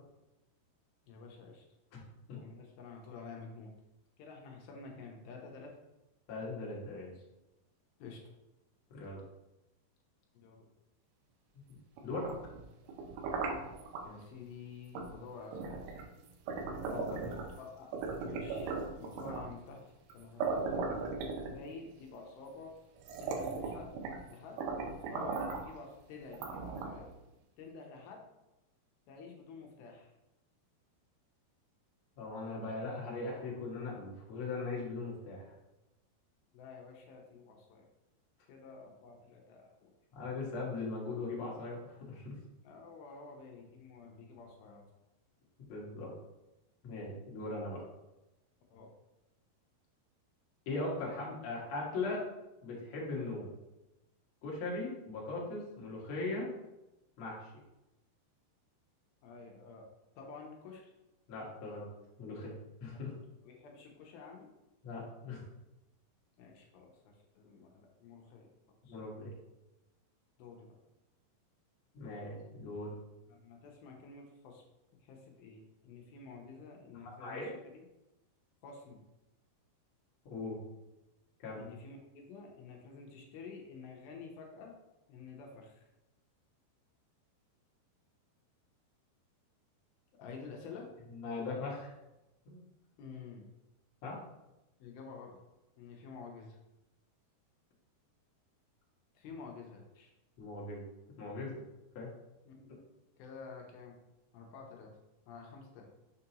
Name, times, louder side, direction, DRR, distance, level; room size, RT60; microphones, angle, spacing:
voice 1, 1.1-1.6 2.3-3.7 4.2-5.7 8.0-8.2 10.3-10.7 14.0-15.9 17.2-17.9 18.2-21.0 21.4-22.7 23.2-23.9 24.3-24.6 25.1-27.1 27.6-28.2 29.1-30.1 36.5-37.9 38.5-39.9 42.6-44.9 48.7-48.9 59.2-59.9 60.2-60.9 62.9-63.1 63.4-64.5 66.4-68.5 68.9-69.0 70.4-70.8 73.3-74.6 75.0-77.9 78.6-79.0 81.6-84.7 85.1-85.9 90.2-90.9 93.0-93.5 94.8-95.4 95.8-96.6 99.2-100.1 102.5-102.7 103.2-104.0 104.3-104.9 105.3-105.9, left 4 dB, 75° left, 0 dB, 2.5 m, -50 dB
voice 2, 6.3-7.1 8.9-9.2 12.0-12.3 16.9-17.3 32.2-35.5 40.1-42.4 45.7-46.1 46.8-47.8 50.7-52.3 52.6-53.5 54.4-56.5 57.2-57.5 61.3-61.9 62.2-63.2 64.8-65.4 68.9-69.3 71.9-73.0 76.9-77.5 80.3-80.6 81.4-81.7 91.1-91.9 92.5-92.7 94.0-94.2 100.4-100.9 101.2-101.6 102.0-102.1, left 3 dB, 55° left, -5 dB, 2.1 m, -39 dB
sound 1, 12.0-14.1 15.0-15.2 15.5-17.6 17.9-19.6 20.1-20.2 20.4-21.9 22.6-22.7 23.0-24.3 24.6-25.7 26.3-27.1, right 4 dB, 90° right, 2.8 m, -38 dB
6.8 x 5.1 x 2.9 m, 0.97 s
omnidirectional pair, 4.8 m